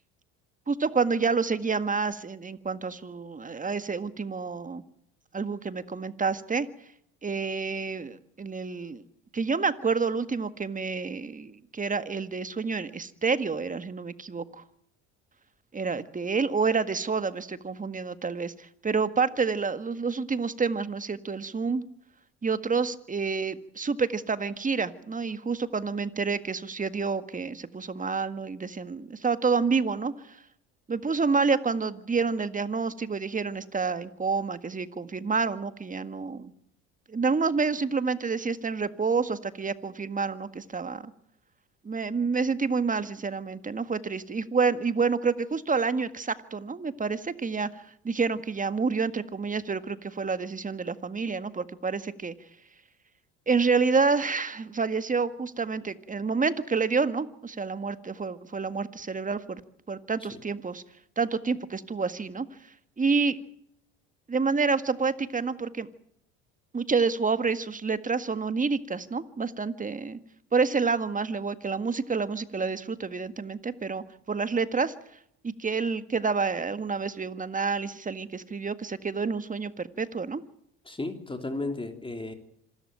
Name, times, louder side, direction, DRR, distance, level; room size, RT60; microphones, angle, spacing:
voice 1, 0.7-4.8 5.3-6.7 7.2-9.0 9.3-14.6 15.7-21.8 22.4-30.4 30.9-36.5 37.1-41.1 41.8-52.3 53.5-59.6 59.9-60.8 61.2-62.5 63.0-63.4 64.3-65.9 66.7-70.2 70.5-74.9 75.4-80.4, right 4 dB, 25° right, 12 dB, 1.8 m, -28 dB
voice 2, 80.9-82.4, left 2 dB, 15° left, 6 dB, 3.3 m, -34 dB
26.0 x 13.5 x 9.1 m, 0.73 s
hypercardioid pair, 75°, 34 cm